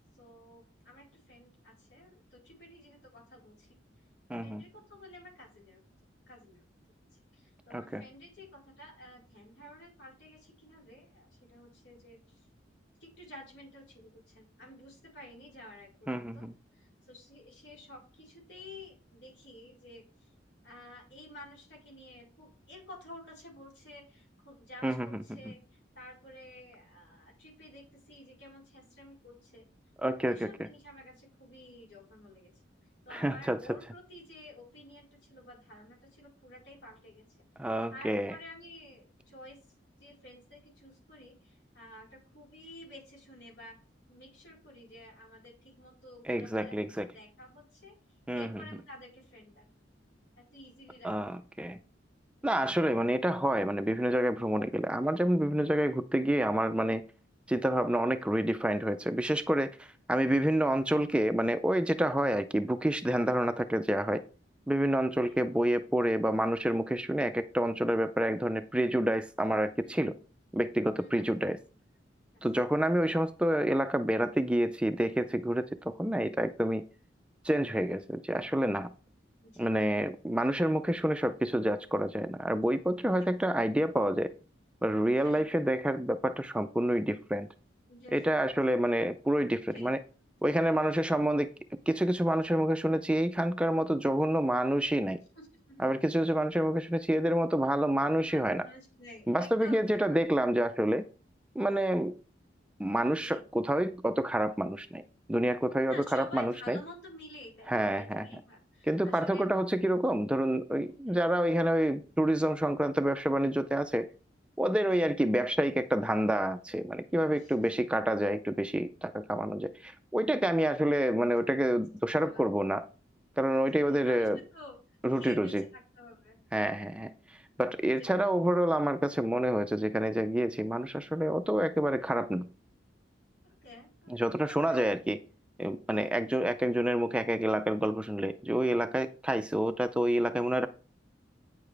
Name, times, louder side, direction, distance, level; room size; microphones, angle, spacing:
voice 1, 0.0-3.7 4.4-5.8 6.3-7.0 7.3-12.5 13.0-16.5 16.7-20.3 20.6-29.7 30.1-32.5 33.0-37.3 37.9-39.6 40.0-43.8 44.1-48.0 48.3-49.7 50.4-51.3 60.4-60.7 65.1-65.4 69.8-70.1 71.0-71.2 72.3-72.4 77.6-78.0 79.4-79.7 83.2-83.7 85.1-85.5 87.9-88.5 89.7-89.9 95.4-96.0 97.9-100.2 103.1-103.4 105.8-109.4 110.9-111.2 114.8-115.1 117.3-117.5 120.5-120.8 121.3-121.4 122.0-122.5 123.9-124.8 125.1-126.4 127.9-128.4 133.4-134.8 136.4-136.6, left 1 dB, 70° left, 4.3 m, -51 dB
voice 2, 4.3-4.6 7.7-8.0 16.1-16.5 24.8-25.1 30.0-30.5 33.1-33.6 37.6-38.3 46.3-47.1 48.3-48.6 51.0-51.8 52.4-57.0 57.5-64.2 64.7-70.1 70.5-71.6 72.4-76.8 77.4-78.9 79.6-84.3 84.8-87.5 88.1-90.0 90.4-91.5 91.9-95.2 95.8-98.7 99.3-101.0 101.6-102.1 102.8-105.0 105.3-106.8 107.7-108.3 108.9-114.1 114.6-122.9 123.4-124.4 125.0-125.6 126.5-132.5 134.1-135.2 135.6-140.7, right 1 dB, 5° right, 0.4 m, -28 dB
9.3 x 7.1 x 3.3 m
head